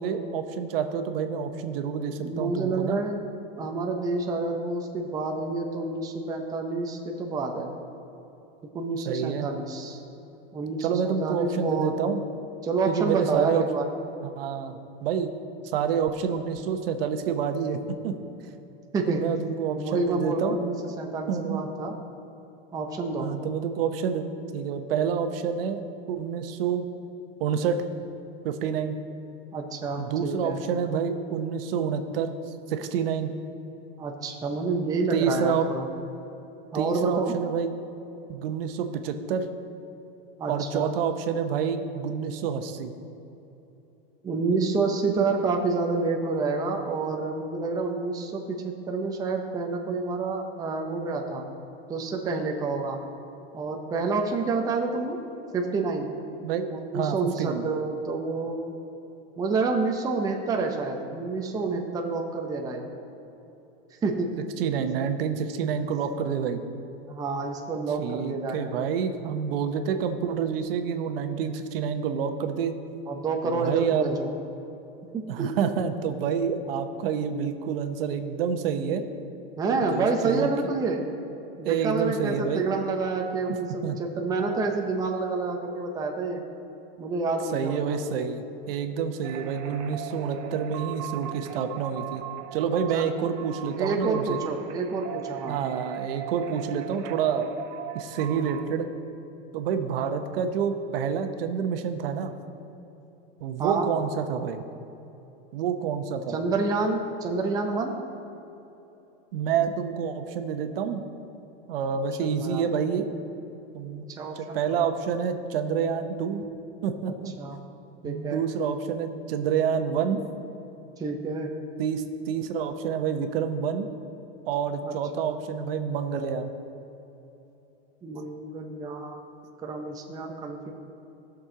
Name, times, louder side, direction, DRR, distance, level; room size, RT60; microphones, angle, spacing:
voice 1, 0.0-3.0 9.0-9.5 10.8-12.2 12.9-13.6 14.2-15.3 15.7-18.1 19.1-20.6 21.3-21.6 23.2-24.3 24.5-25.8 26.1-26.8 27.4-27.8 28.4-28.9 30.0-32.4 32.7-33.3 35.1-35.7 36.7-37.7 38.3-39.5 40.5-42.9 56.4-56.7 56.9-57.6 64.6-66.6 68.0-72.7 73.4-74.1 75.3-79.0 79.9-80.5 81.6-82.7 83.8-84.0 87.5-92.2 92.5-94.4 95.5-97.5 97.9-98.9 99.5-102.3 103.4-104.6 105.5-106.4 109.3-111.0 111.7-113.1 113.7-114.1 114.3-116.5 116.8-117.3 118.0-120.2 121.8-123.9 124.5-126.5, right 7 dB, 70° right, 7 dB, 0.9 m, -28 dB
voice 2, 2.2-3.3 3.6-7.7 8.7-10.0 10.5-12.0 12.6-13.9 18.9-19.2 19.7-21.9 22.7-23.3 29.5-30.6 34.0-35.9 36.7-37.4 40.4-40.9 44.2-51.5 51.9-53.0 53.5-55.2 55.5-56.1 56.7-58.7 59.4-62.9 64.0-64.3 64.8-64.9 67.1-68.6 73.1-74.3 75.1-75.5 79.6-81.1 81.6-86.4 87.0-88.0 92.9-93.0 93.8-95.6 98.2-98.5 103.6-103.9 106.3-108.0 112.0-112.6 114.2-114.7 117.4-117.6 118.0-118.4 121.0-121.5 124.8-125.3 128.0-129.3 129.6-130.7, right 3 dB, 10° right, 1 dB, 0.6 m, -28 dB
sound 1, 89.2-98.6, right 11 dB, 45° right, 0.8 m, -38 dB
15.0 x 6.2 x 3.7 m, 3.0 s
supercardioid pair, 155°, 30 cm